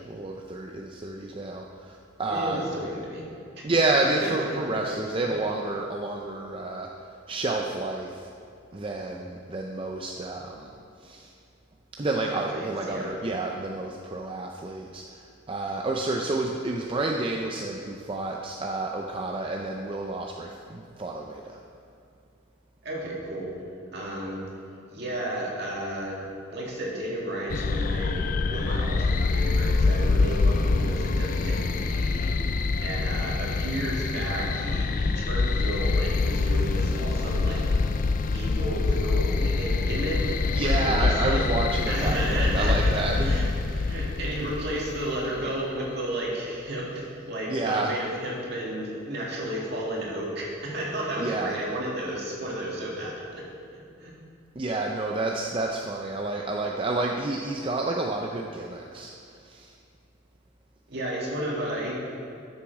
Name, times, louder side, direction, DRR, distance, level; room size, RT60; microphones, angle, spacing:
voice 1, 0.0-2.8 3.6-6.9 7.3-8.3 8.7-10.7 11.0-11.3 12.0-21.6 40.5-43.4 43.7-43.8 47.5-47.9 51.2-51.6 54.6-59.1 59.4-59.7, right 2 dB, 25° right, 0 dB, 0.5 m, -29 dB
voice 2, 2.3-3.3 3.6-3.7 3.9-4.3 12.2-13.1 22.8-23.5 23.9-24.4 24.9-32.5 32.8-38.0 38.3-41.4 41.8-53.4 53.7-54.2 60.9-62.0, right 1 dB, 55° right, -4 dB, 2.3 m, -33 dB
sound 1, 27.5-45.5, left 3 dB, 40° left, 0.4 m, -25 dB
12.5 x 7.0 x 4.8 m, 2.4 s
head